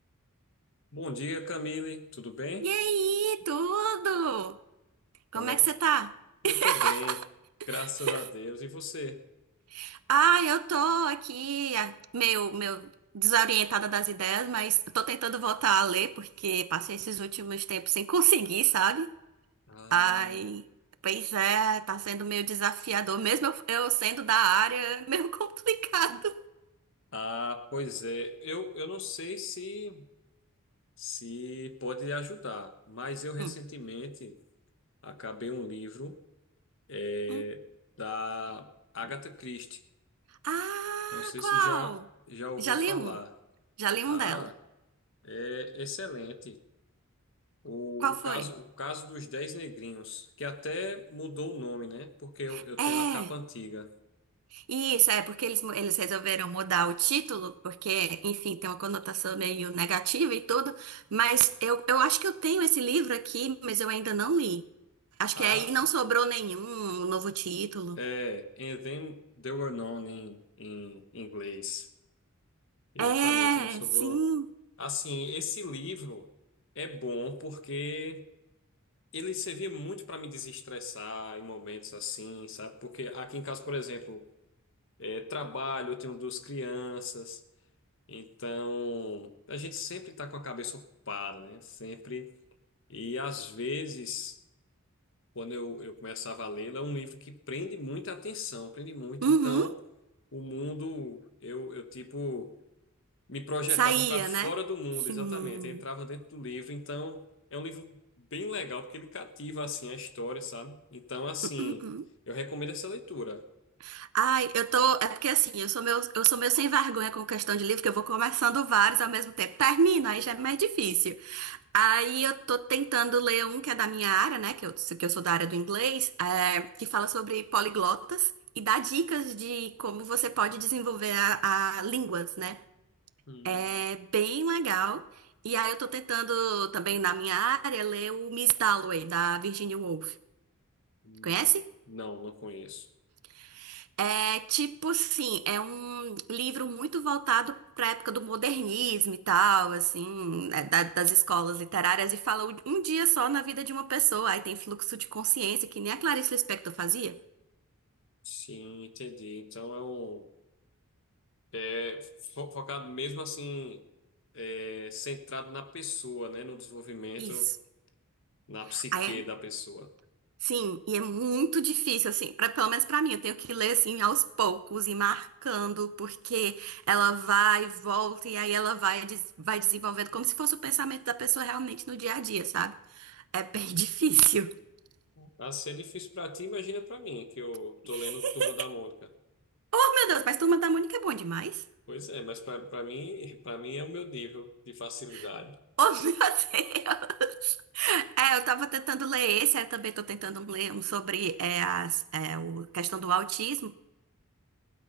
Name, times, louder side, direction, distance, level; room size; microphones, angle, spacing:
voice 1, 0.9-2.7 5.3-5.7 6.4-7.2 7.7-9.2 19.7-20.4 27.1-30.1 31.0-34.4 35.0-36.2 36.9-37.6 38.0-39.8 41.1-41.9 42.3-43.3 44.1-44.5 45.2-46.6 47.6-53.9 65.3-65.8 68.0-71.9 72.9-74.2 74.8-76.3 76.7-78.3 79.1-84.2 85.0-87.4 88.1-92.3 92.9-94.4 95.3-99.7 100.3-102.5 103.3-107.2 107.5-111.8 112.3-113.4 133.3-133.8 141.0-141.5 141.9-142.9 158.2-160.3 161.5-163.8 164.3-167.5 168.5-169.9 185.2-188.9 191.9-195.6, left 3 dB, 60° left, 1.4 m, -37 dB
voice 2, 2.6-4.6 5.3-6.1 6.4-7.2 7.7-8.2 9.7-19.1 19.9-20.6 21.0-26.4 33.4-33.5 37.3-37.4 40.4-42.0 42.6-43.2 43.8-44.5 48.0-48.5 52.8-53.3 54.5-64.6 65.2-68.0 73.0-74.5 99.2-99.7 103.8-104.5 105.1-105.8 111.4-112.0 113.8-128.3 128.6-132.6 133.4-135.0 135.4-140.1 141.2-141.7 143.4-157.2 167.2-167.4 168.7-169.2 170.4-184.5 188.0-188.7 189.7-191.6 195.1-195.3 195.8-203.7, right 8 dB, 90° right, 0.6 m, -28 dB
18.0 x 12.0 x 5.6 m
head